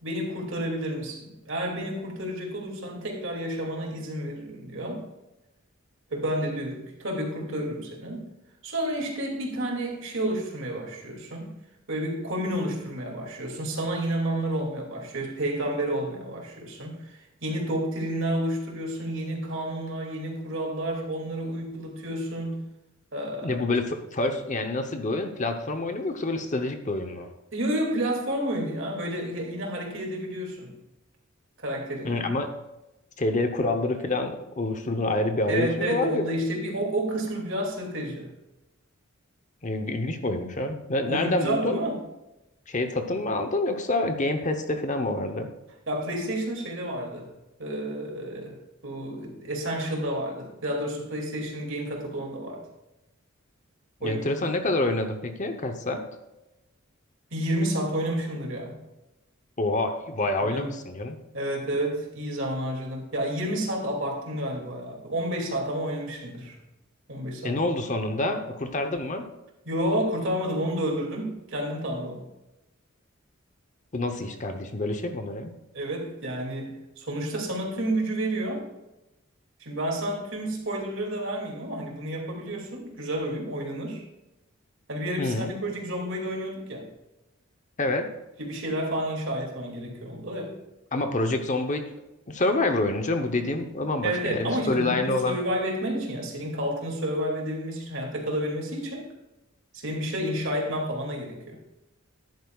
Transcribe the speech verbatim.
Beni kurtarabilir misin? Eğer beni kurtaracak olursan tekrar yaşamana izin veririm diyor. Ve ben de diyorum ki tabii kurtarırım seni. Sonra işte bir tane şey oluşturmaya başlıyorsun. Böyle bir komün oluşturmaya başlıyorsun. Sana inananlar olmaya başlıyor. Peygamber olmaya başlıyorsun. Yeni doktrinler oluşturuyorsun. Yeni kanunlar, yeni kurallar. Onları uygulatıyorsun. Ne bu böyle first, yani nasıl bir oyun? Platform oyunu mu yoksa böyle stratejik bir oyun mu? Yok yok, platform oyunu ya. Böyle yine hareket edebiliyorsun karakterini. Ama şeyleri, kuralları falan oluşturduğun ayrı bir ayrı. Evet evet, o da işte bir o, o kısmı biraz strateji. İlginç bir oyunmuş ha. Nereden buldun? Şey satın mı aldın yoksa Game Pass'te falan mı vardı? Ya PlayStation'da şeyde vardı. Ee, bu Essential'da vardı. Daha doğrusu PlayStation Game kataloğunda vardı. Oyun. Enteresan. Ne kadar oynadın peki? Kaç saat? Bir yirmi saat oynamışımdır ya. Oha, bayağı oynamışsın canım. Evet evet, iyi zaman harcadım. Ya yirmi saat abarttım galiba ya. on beş saat ama oynamışımdır. on beş saat. E ne oldu sonunda? Kurtardın mı? Yo, kurtarmadım, onu da öldürdüm. Kendim tanımadım. Bu nasıl iş kardeşim? Böyle şey mi olur ya? Evet, yani sonuçta sana tüm gücü veriyor. Şimdi ben sana tüm spoilerları da vermeyeyim ama hani bunu yapabiliyorsun. Güzel oyun, oynanır. Hani bir yere biz hani Project Zomboid'de oynuyorduk ya. Evet. Bir şeyler falan inşa etmen gerekiyor onda da. Ama Project Zomboid Survivor oyunu canım, bu dediğim ama başka evet, evet. Storyline'ı olan. Survive etmen için, ya senin kaltını survive edebilmesi için, hayatta kalabilmesi için senin bir şey inşa etmen falan da gerekiyor.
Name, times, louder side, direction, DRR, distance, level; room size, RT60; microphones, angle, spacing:
voice 1, 0.0-5.1 6.1-8.3 8.6-11.5 11.9-22.7 23.1-23.6 27.5-30.7 31.6-32.3 35.5-38.3 41.1-42.0 45.9-47.3 47.6-48.6 48.8-52.6 54.0-54.2 57.3-58.8 60.4-60.7 61.3-66.6 67.1-67.6 69.7-72.2 75.7-78.7 79.6-84.0 84.9-86.9 88.4-90.6 94.0-99.1 99.7-101.6, right 1 dB, 65° right, 0 dB, 2.5 m, -30 dB
voice 2, 23.4-27.3 32.0-32.5 33.2-36.3 39.6-41.8 42.7-45.5 54.0-56.1 59.6-61.2 67.4-69.3 73.9-75.6 85.2-85.6 87.8-88.1 90.9-91.9 92.3-95.4, left 2 dB, 35° left, 6 dB, 0.8 m, -27 dB
13.0 x 10.5 x 2.4 m, 0.97 s
head